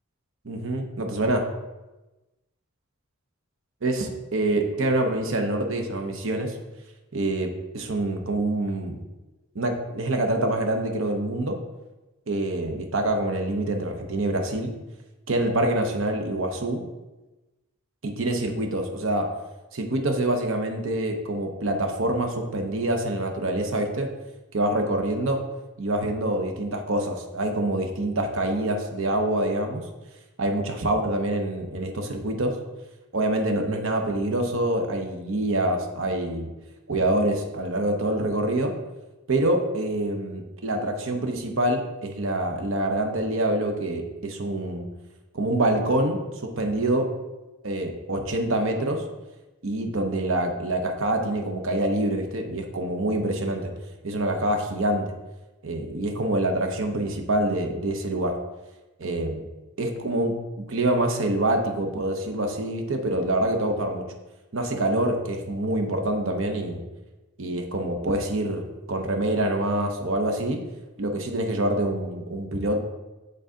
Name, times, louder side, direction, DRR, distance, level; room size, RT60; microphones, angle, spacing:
voice 1, 0.4-1.4 3.8-6.6 7.1-7.5 7.7-9.0 9.5-11.5 12.3-14.7 15.3-16.8 18.0-19.3 19.7-24.1 24.5-25.4 25.8-29.8 30.4-32.5 33.1-36.5 36.9-38.7 39.3-44.9 45.3-46.2 46.6-47.1 47.6-49.0 49.6-53.7 54.0-55.0 55.6-58.3 59.0-59.4 59.8-60.3 60.7-64.1 64.5-66.8 67.4-68.6 68.9-70.6 71.0-72.8, right 1 dB, 60° right, 4 dB, 0.8 m, -26 dB
7.8 x 4.0 x 3.8 m, 1.1 s
head